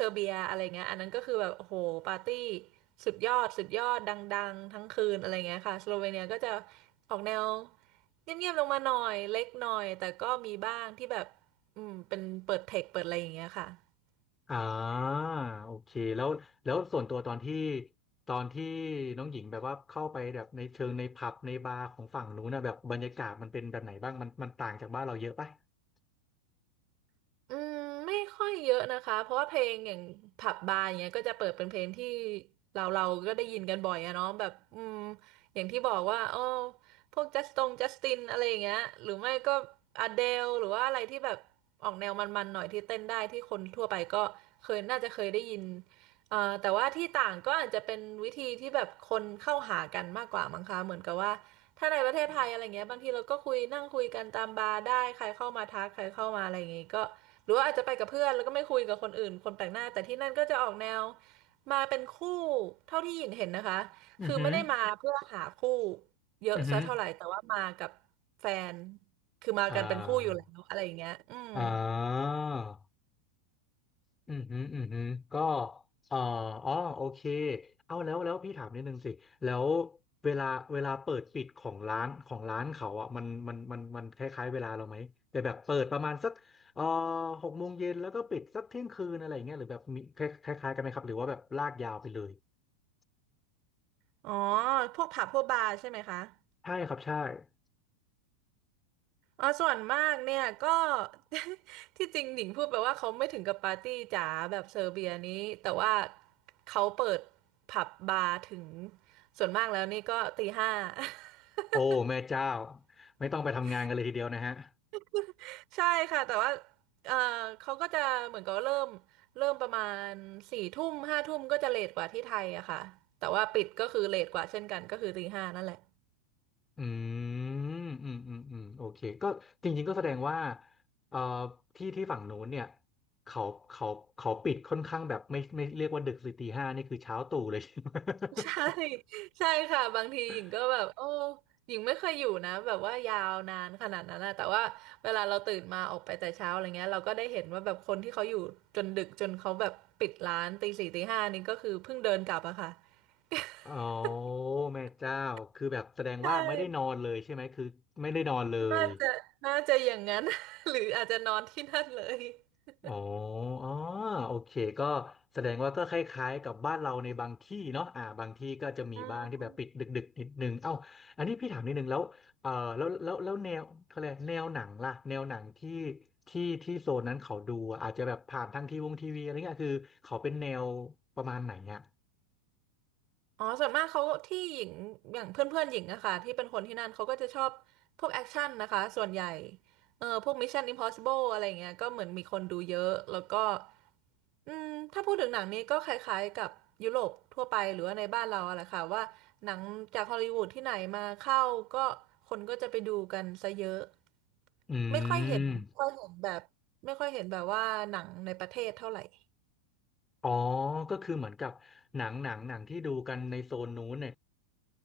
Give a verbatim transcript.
เซอร์เบียอะไรเงี้ยอันนั้นก็คือแบบโอ้โหปาร์ตี้สุดยอดสุดยอดดังๆทั้งคืนอะไรเงี้ยค่ะสโลเวเนียก็จะออกแนวเงียบๆลงมาหน่อยเล็กหน่อยแต่ก็มีบ้างที่แบบอืมเป็นเปิดเทคเปิดอะไรอย่างเงี้ยค่ะอ่าโอเคแล้วแล้วส่วนตัวตอนที่ตอนที่น้องหญิงแบบว่าเข้าไปแบบในเชิงในผับในบาร์ของฝั่งนู้นนะแบบบรรยากาศมันเป็นแบบไหนบ้างมันมันต่างจากบ้านเราเยอะปะอืมไม่ค่อยเยอะนะคะเพราะว่าเพลงอย่างผับบาร์อย่างเงี้ยก็จะเปิดเป็นเพลงที่เราเราก็ได้ยินกันบ่อยอะเนาะแบบอืมอย่างที่บอกว่าอ๋อพวกจัสตงจัสตินอะไรอย่างเงี้ยหรือไม่ก็อเดลหรือว่าอะไรที่แบบออกแนวมันๆหน่อยที่เต้นได้ที่คนทั่วไปก็เคยน่าจะเคยได้ยินเอ่อแต่ว่าที่ต่างก็อาจจะเป็นวิธีที่แบบคนเข้าหากันมากกว่ามั้งคะเหมือนกับว่าถ้าในประเทศไทยอะไรเงี้ยบางทีเราก็คุยนั่งคุยกันตามบาร์ได้ใครเข้ามาทักใครเข้ามาอะไรอย่างงี้ก็ หรือว่าอาจจะไปกับเพื่อนแล้วก็ไม่คุยกับคนอื่นคนแปลกหน้าแต่ที่นั่นก็จะออกแนวมาเป็นคู่เท่าที่หญิงเห็นนะคะคืออือหือไม่ได้มาเพื่อหาคู่เยอะอือหือสักเท่าไหร่แต่ว่ามากับแฟนคือมาอ่กันเป็นคู่อยู่าแล้วอะไรอย่างเงี้ยอืมอ่า อืมฮึอืมฮึก็เอ่ออ๋อโอเคเอาแล้วแล้วพี่ถามนิดนึงสิแล้วเวลาเวลาเปิดปิดของร้านของร้านเขาอ่ะมันมันมันมันคล้ายๆเวลาเราไหมแต่แบบเปิดประมาณสักเอ่อหกโมงเย็นแล้วก็ปิดสักเที่ยงคืนอะไรอย่างเงี้ยหรือแบบมีคล้ายๆกันไหมครับหรือว่าแบบลากยาวไปเลยอ๋อพวกผับพวกบาร์ใช่ไหมคะ ใช่ครับใช่อ๋อส่วนมากเนี่ยก็ที่จริงหนิงพูดไปว่าเขาไม่ถึงกับปาร์ตี้จ๋าแบบเซอร์เบียนี้แต่ว่าเขาเปิดผับบาร์ถึงส่วนมากแล้วนี่ก็ตีห้า โอ้แม่เจ้าไม่ต้องไปทำงานกันเลยทีเดียวนะฮะใช่ค่ะแต่ว่าเออเขาก็จะเหมือนกับว่าเริ่มเริ่มประมาณสี่ทุ่มห้าทุ่มก็จะเลทกว่าที่ไทยอะค่ะแต่ว่าปิดก็คือเลทกว่าเช่นกันก็คือตีห้านั่นแหละ อืมอืมอืมอืมโอเคก็จริงๆก็แสดงว่าเอ่อที่ที่ฝั่งนู้นเนี่ยเขาเขาเขาปิดค่อนข้างแบบไม่ไม่เรียกว่าดึกสิตีห้านี่คือเช้าตรู่เลยใช่ไหม ใช่ใช่ค่ะบางทีหญิงก็แบบโอ้หญิงไม่เคยอยู่นะแบบว่ายาวนานขนาดนั้นนะแต่ว่าเวลาเราตื่นมาออกไปแต่เช้าอะไรเงี้ยเราก็ได้เห็นว่าแบบคนที่เขาอยู่จนดึกจนเขาแบบปิดร้านตีสี่ตีห้านี่ก็คือเพิ่งเดินกลับอะค่ะ อ๋อแม่เจ้าคือแบบแสดงใช่ว่าไม่ได้นอนเลยใช่ไหมคือไม่ได้นอนเลยน่าจะน่าจะอย่างนั้นหรืออาจจะนอนที่นั่นเลยอ๋ออ๋อโอเคก็แสดงว่าก็คล้ายๆกับบ้านเราในบางที่เนาะอ่าบางที่ก็จะมีอืบ้างที่แบบปิดม ดึกๆนิดนึงเอ้าอันนี้พี่ถามนิดนึงแล้วเอ่อแล้วแล้วแล้วแนวเขาเรียกแนวหนังล่ะแนวหนังที่ที่ที่โซนนั้นเขาดูอะอาจจะแบบผ่านทางทีวงทีวีอะไรเงี้ยคือเขาเป็นแนวประมาณไหนอ่ะอ๋อส่วนมากเขาที่หญิงอย่างเพื่อนๆหญิงอะค่ะที่เป็นคนที่นั่นเขาก็จะชอบพวกแอคชั่นนะคะส่วนใหญ่เออพวก Mission Impossible อะไรเงี้ยก็เหมือนมีคนดูเยอะแล้วก็อืมถ้าพูดถึงหนังนี้ก็คล้ายๆกับยุโรปทั่วไปหรือว่าในบ้านเราอะแหละค่ะว่าหนังจากฮอลลีวูดที่ไหนมาเข้าก็คนก็จะไปดูกันซะเยอะอืไม่ค่อยเห็นไม่ค่อยม เห็นแบบไม่ค่อยเห็นแบบว่าหนังในประเทศเท่าไหร่ อ๋อก็คือเหมือนกับหนังหนังหนังที่ดูกันในโซนนู้นเนี่ย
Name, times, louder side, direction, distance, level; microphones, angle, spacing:
voice 1, 0.0-2.7 3.0-6.8 7.1-7.8 8.3-11.3 11.8-13.8 27.5-32.5 32.7-36.8 37.2-41.4 41.8-45.8 46.3-57.2 57.5-61.2 61.7-66.0 66.4-68.0 68.4-69.0 69.4-71.8 94.2-96.4 99.4-106.2 106.7-107.3 107.7-109.0 109.4-111.8 115.1-116.7 117.0-119.0 119.4-125.8 138.4-141.4 141.7-152.8 153.3-153.8 154.0-154.1 156.2-156.6 158.7-162.4 162.8-162.9 169.0-169.6 183.4-187.6 188.0-189.6 190.0-193.7 194.5-203.9 204.9-206.5 206.8-209.1, right 22 dB, 40° right, 5.8 m, -33 dB
voice 2, 14.5-17.9 18.3-25.6 64.2-64.7 66.5-66.9 69.7-70.4 71.5-72.8 74.3-75.8 76.1-80.0 80.2-86.4 86.8-92.4 96.6-97.4 111.7-114.7 126.8-130.7 131.1-132.7 133.3-138.5 140.3-140.4 153.6-159.0 162.8-181.8 204.7-205.7 210.2-214.2, left 5 dB, 15° left, 5.0 m, -35 dB
figure-of-eight pair, 90°, 0 cm